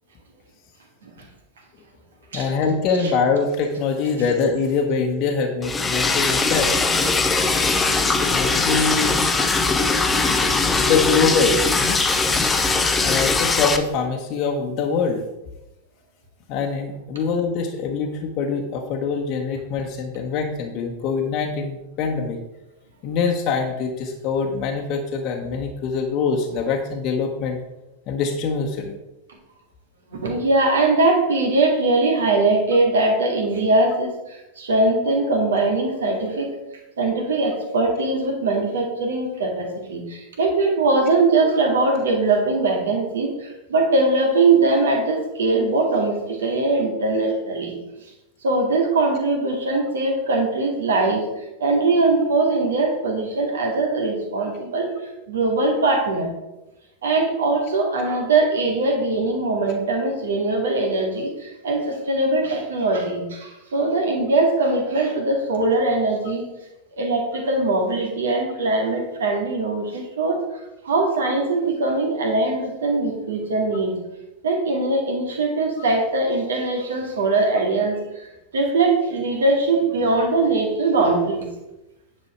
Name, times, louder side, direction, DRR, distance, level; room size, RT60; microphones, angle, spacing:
voice 1, 2.3-6.7 8.2-9.2 10.8-12.0 13.0-15.2 16.5-22.4 23.0-27.6 28.1-28.9, left 5 dB, 40° left, 1 dB, 1.1 m, -24 dB
Liquid, 5.6-13.8, left 3 dB, 15° left, 0.8 m, -20 dB
voice 2, 7.0-8.3 30.1-36.5 37.0-47.8 48.4-51.3 51.6-54.9 55.3-56.3 57.0-66.5 67.0-70.4 70.8-74.0 74.4-78.0 78.5-81.5, right 2 dB, 65° right, 1 dB, 2.0 m, -21 dB
9.7 x 5.4 x 4.4 m, 0.97 s
figure-of-eight pair, 90°, 0 cm